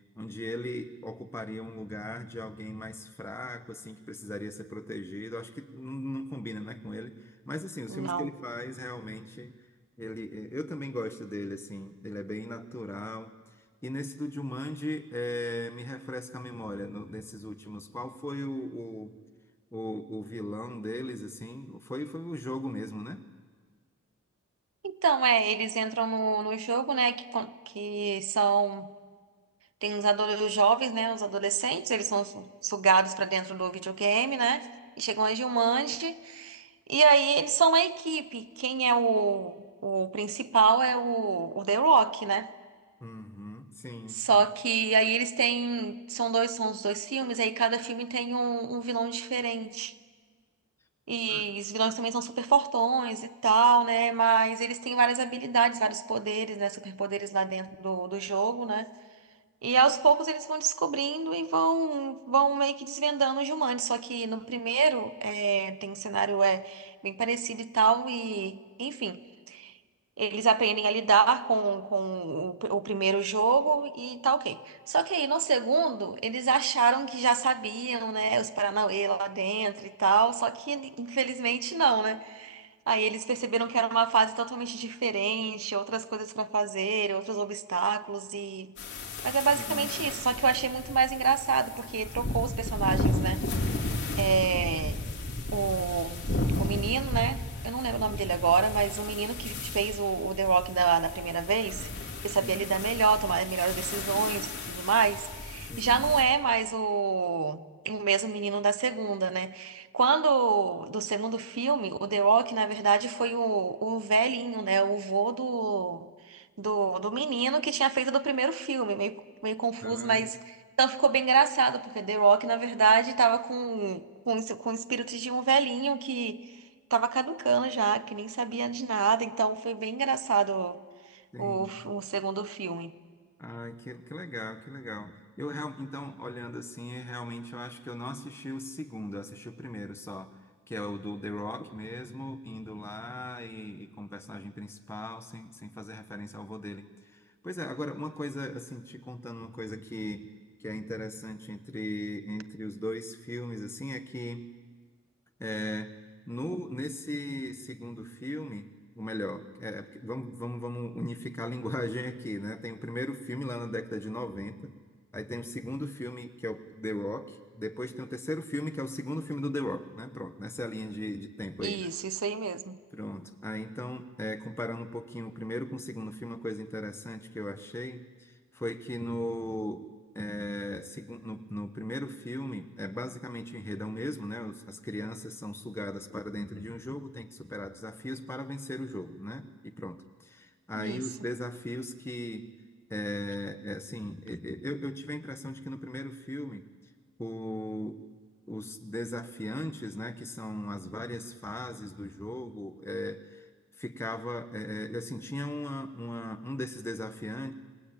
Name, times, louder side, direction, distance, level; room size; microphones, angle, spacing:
voice 1, 0.2-9.5 10.0-13.3 13.8-19.1 19.7-23.2 43.0-44.4 51.3-51.5 89.5-89.9 98.1-98.2 102.4-102.7 105.6-106.0 119.8-120.3 131.3-131.9 133.4-140.3 140.7-146.9 147.1-150.3 150.6-154.5 155.4-155.9 156.3-158.7 158.9-164.8 165.1-171.9 172.9-179.8 180.1-192.5 192.9-196.7 197.2-198.0 198.5-203.4 203.8-207.5, left 1 dB, 10° left, 1.0 m, -38 dB
voice 2, 7.9-8.3 24.8-28.9 29.8-34.7 35.0-36.6 36.9-42.5 44.2-49.9 51.1-58.9 59.6-69.2 69.5-69.7 70.2-88.7 89.2-93.4 94.2-95.0 95.5-96.2 96.6-101.9 102.2-120.3 120.8-126.4 126.9-130.8 131.4-132.9 171.6-172.8 190.8-191.0, right 5 dB, 85° right, 0.8 m, -26 dB
Evening beach sounds, 88.8-106.2, left 2 dB, 55° left, 3.6 m, -34 dB
28.0 x 20.0 x 8.7 m
head